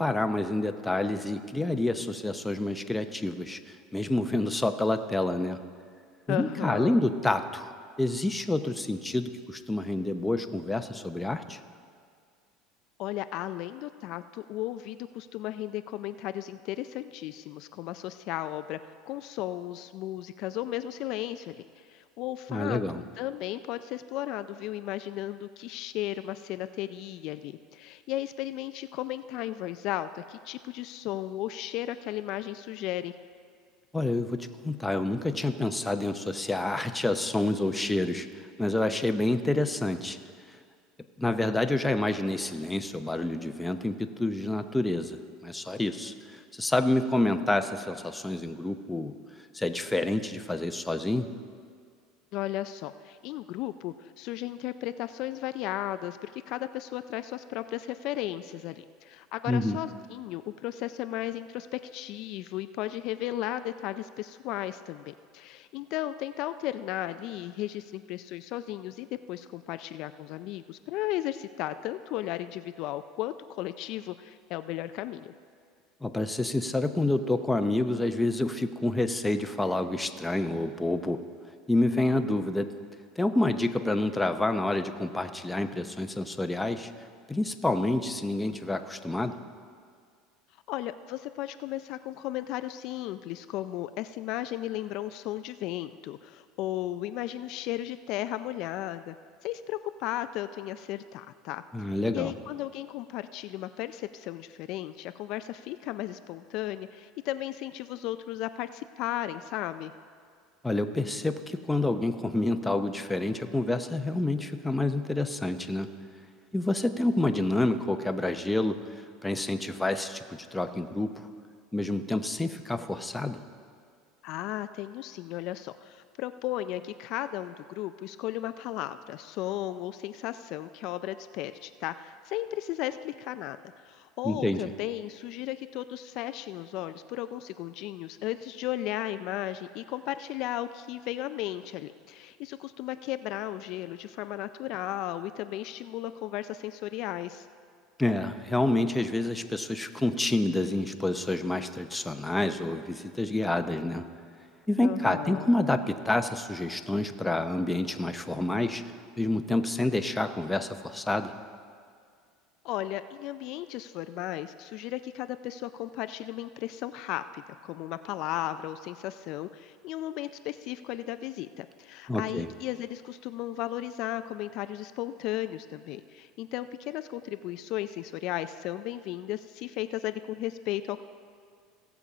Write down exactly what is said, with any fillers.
parar mais em detalhes e criaria associações mais criativas, mesmo vendo só pela tela, né? Vem cá, além do tato, existe outro sentido que costuma render boas conversas sobre arte? Olha, além do tato, o ouvido costuma render comentários interessantíssimos, como associar a obra com sons, músicas ou mesmo silêncio ali. O Ah, olfato legal. também pode ser explorado, viu? Imaginando que cheiro uma cena teria ali. E aí experimente comentar em voz alta que tipo de som ou cheiro aquela imagem sugere. Olha, eu vou te contar, eu nunca tinha pensado em associar arte a sons ou cheiros, mas eu achei bem interessante. Na verdade, eu já imaginei silêncio ou barulho de vento em pitos de natureza, mas só isso. Você sabe me comentar essas sensações em grupo, se é diferente de fazer isso sozinho? Olha só, em grupo surgem interpretações variadas, porque cada pessoa traz suas próprias referências ali. Agora, Uhum. sozinho, o processo é mais introspectivo e pode revelar detalhes pessoais também. Então, tentar alternar ali, registra impressões sozinhos e depois compartilhar com os amigos, para exercitar tanto o olhar individual quanto o coletivo, é o melhor caminho. Ó, para ser sincero, quando eu tô com amigos, às vezes eu fico com receio de falar algo estranho ou bobo e me vem a dúvida. Tem alguma dica para não travar na hora de compartilhar impressões sensoriais, principalmente se ninguém tiver acostumado? Olha, você pode começar com comentários simples, como essa imagem me lembrou um som de vento, ou imagina o cheiro de terra molhada, sem se preocupar tanto em acertar, tá? Ah, E aí, legal. quando alguém compartilha uma percepção diferente, a conversa fica mais espontânea e também incentiva os outros a participarem, sabe? Olha, eu percebo que quando alguém comenta algo diferente, a conversa realmente fica mais interessante, né? E você tem alguma dinâmica ou quebra-gelo para incentivar esse tipo de troca em grupo, ao mesmo tempo sem ficar forçado? Ah, tenho sim, olha só. Proponha que cada um do grupo escolha uma palavra, som ou sensação que a obra desperte, tá? Sem precisar explicar nada. Ou Entendi. também sugira que todos fechem os olhos por alguns segundinhos antes de olhar a imagem e compartilhar o que veio à mente ali. Isso costuma quebrar o gelo de forma natural e também estimula conversas sensoriais. É, realmente às vezes as pessoas ficam tímidas em exposições mais tradicionais ou visitas guiadas, né? E vem cá, tem Aham. como adaptar essas sugestões para ambientes mais formais, ao mesmo tempo sem deixar a conversa forçada? Olha, em ambientes formais, sugira que cada pessoa compartilhe uma impressão rápida, como uma palavra ou sensação, em um momento específico ali da visita. Ok. Aí, guias, eles costumam valorizar comentários espontâneos também. Então, pequenas contribuições sensoriais são bem-vindas se feitas ali com respeito ao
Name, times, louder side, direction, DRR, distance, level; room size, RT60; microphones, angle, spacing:
voice 1, 0.0-5.6 6.3-7.7 8.0-11.6 22.5-23.0 33.9-40.2 41.2-49.1 49.5-51.3 59.5-59.8 76.0-81.2 81.7-82.7 83.2-86.9 87.3-89.4 101.7-102.3 110.6-115.9 116.5-118.8 119.2-121.3 121.7-123.4 134.2-134.6 148.0-154.0 154.7-158.8 159.2-161.3 172.1-172.5, left 2 dB, 10° left, 7 dB, 0.6 m, -28 dB
voice 2, 6.3-7.0 13.0-18.8 19.1-22.8 23.2-33.1 52.3-75.3 90.7-99.2 99.4-109.9 124.2-147.5 154.8-155.5 162.6-181.0, left 14 dB, 60° left, 11 dB, 0.4 m, -35 dB
17.0 x 6.9 x 5.0 m, 2.1 s
supercardioid pair, 115°, 0 cm